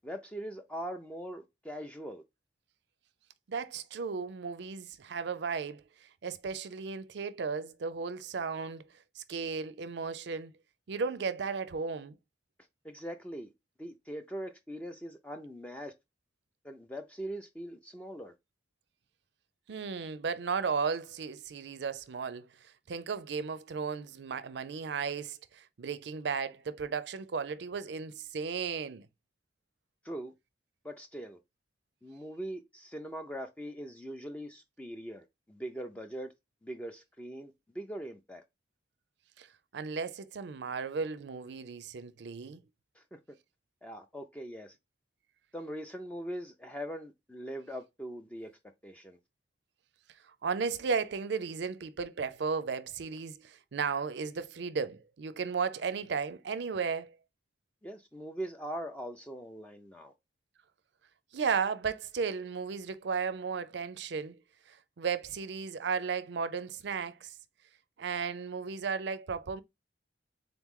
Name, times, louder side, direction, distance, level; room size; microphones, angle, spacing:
voice 1, 0.0-2.2 12.8-13.5 13.8-15.9 16.6-18.3 30.0-30.3 30.8-31.4 32.0-36.3 36.6-38.4 43.0-43.2 43.8-44.7 45.5-48.5 48.8-49.2 57.8-60.1, equal, 5° left, 0.4 m, -41 dB
voice 2, 3.5-8.9 9.2-10.6 10.9-12.2 19.7-22.5 22.9-29.1 39.4-39.5 39.7-42.6 50.4-57.2 61.3-64.4 64.7-67.3 68.0-69.6, right 5 dB, 70° right, 0.5 m, -35 dB
3.9 x 3.0 x 3.6 m
head